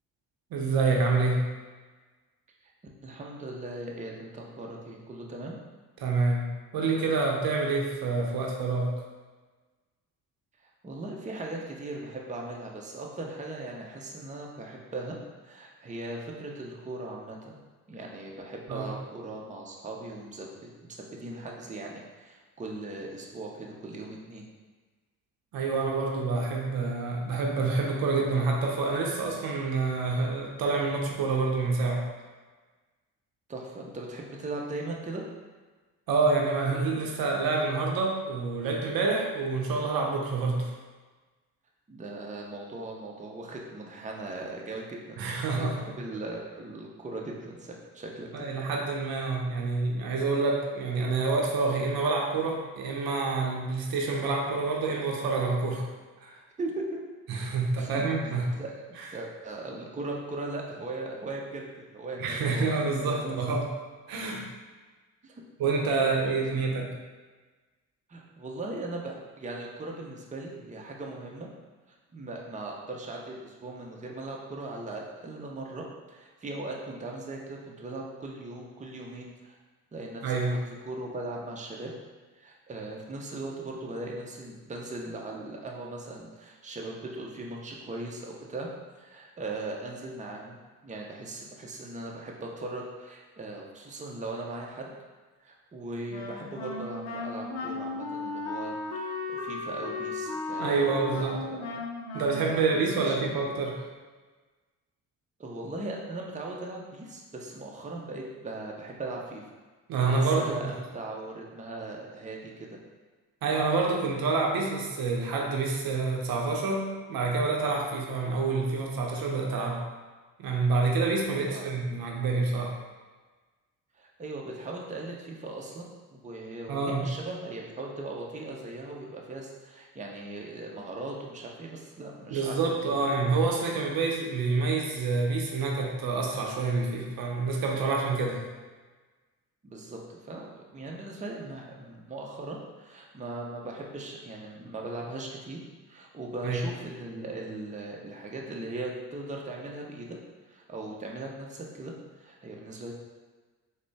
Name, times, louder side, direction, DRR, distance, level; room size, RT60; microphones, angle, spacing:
voice 1, 0.5-1.4 6.0-6.5 6.7-8.9 18.7-18.9 25.5-32.0 36.1-40.7 45.2-45.9 48.3-55.9 56.2-56.4 57.3-58.5 59.0-59.1 62.2-63.7 64.1-64.5 65.6-67.0 80.2-80.6 100.6-101.4 102.1-103.9 109.9-110.7 113.4-119.8 120.4-122.8 126.7-127.0 132.3-138.4 146.4-146.6, right 3 dB, 65° right, 0 dB, 0.7 m, -27 dB
voice 2, 3.0-5.6 10.8-15.2 15.4-17.6 17.9-24.4 33.5-35.2 41.9-45.7 46.0-48.5 56.6-56.8 57.8-58.8 59.1-63.4 65.2-65.3 65.8-66.9 68.1-71.5 72.1-79.6 79.9-81.9 82.3-88.7 89.0-90.6 90.8-94.9 95.4-98.7 99.3-101.8 102.5-103.4 105.4-109.4 110.1-112.8 121.3-122.0 124.0-132.6 139.6-145.6 145.9-150.2 150.5-152.9, right 2 dB, 20° right, -1 dB, 0.6 m, -39 dB
Wind instrument woodwind instrument, 96.1-103.4, left 3 dB, 90° left, 0.5 m, -36 dB
3.7 x 2.2 x 3.4 m, 1.3 s
supercardioid pair, 55°, 39 cm